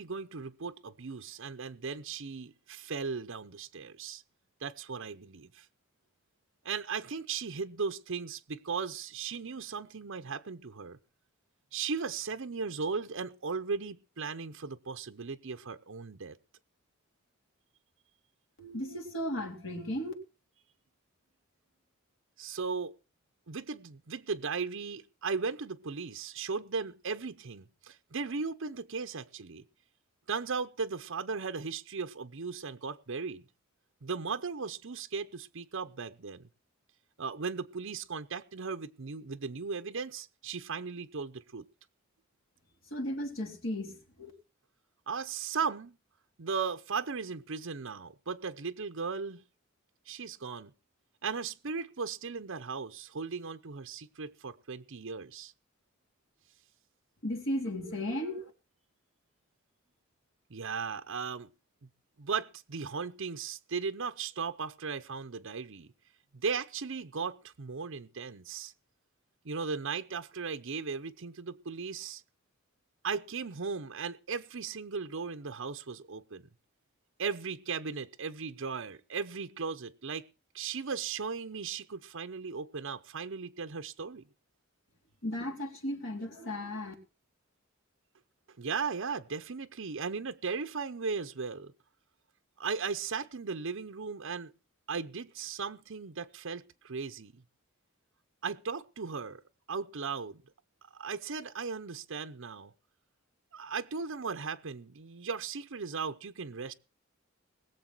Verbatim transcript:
going to report abuse, and, and then she fell down the stairs. That's what I believe. And I think she hid those things because she knew something might happen to her. She was seven years old and already planning for the possibility of her own death. This is so heartbreaking. So, with the, with the diary, I went to the police, showed them everything. They reopened the case actually. Turns out that the father had a history of abuse and got buried. The mother was too scared to speak up back then. Uh, when the police contacted her with new with the new evidence, she finally told the truth. So there was justice. Uh, some the father is in prison now, but that little girl, she's gone, and her spirit was still in that house, holding on to her secret for twenty years. This is insane. Yeah, um, but the hauntings, they did not stop after I found the diary. They actually got more intense. You know, the night after I gave everything to the police, I came home and every single door in the house was open. Every cabinet, every drawer, every closet. Like she was showing me she could finally open up, finally tell her story. That's actually kind of sad. Yeah, yeah, definitely. And in a terrifying way as well. I, I sat in the living room and I did something that felt crazy. I talked to her out loud. I said, I understand now. I told them what happened. Your secret is out. You can rest.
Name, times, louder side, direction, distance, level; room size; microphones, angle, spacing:
voice 1, 0.0-4.2 4.6-5.7 6.6-11.0 11.7-16.4 22.4-23.0 23.5-29.6 30.3-33.4 34.0-36.5 37.2-41.7 45.1-46.0 46.4-49.4 50.1-50.7 51.2-55.5 60.5-61.5 62.2-65.9 66.4-68.7 69.4-72.2 73.0-76.4 77.2-80.2 80.5-84.2 88.6-91.7 92.6-94.5 94.9-97.4 98.4-99.4 99.7-100.4 100.9-102.7 103.5-106.7, right 5 dB, 65° right, 0.8 m, -37 dB
voice 2, 18.6-20.1 42.8-44.3 57.2-58.5 85.2-86.9, left 1 dB, 65° left, 3.7 m, -35 dB
21.0 x 7.2 x 6.1 m
head